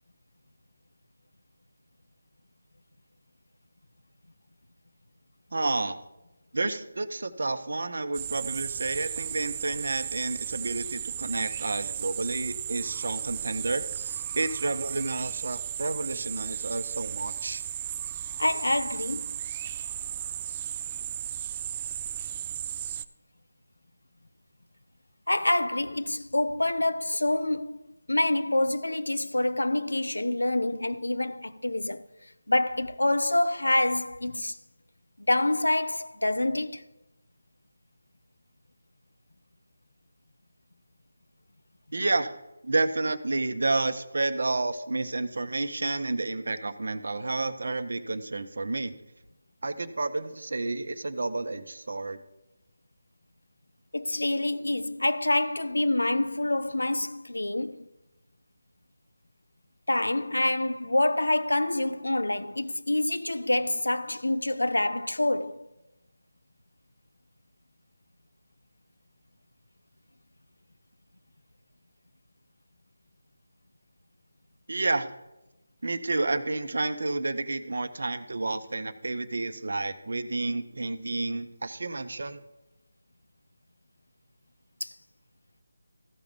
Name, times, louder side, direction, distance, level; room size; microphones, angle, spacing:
voice 1, 5.5-6.0 6.5-17.6 41.9-48.9 49.6-52.2 74.7-75.1 75.8-82.4, right 2 dB, 65° right, 0.9 m, -30 dB
Birds and bugs in the woods of Costa Rica, 8.1-23.0, right 10 dB, 25° right, 0.3 m, -35 dB
voice 2, 18.4-19.4 25.3-27.8 28.1-32.1 32.5-34.6 35.2-36.8 53.9-57.9 59.9-65.7 84.8-84.9, left 1 dB, 85° left, 0.6 m, -27 dB
14.5 x 6.0 x 5.2 m
figure-of-eight pair, 160°, 0 cm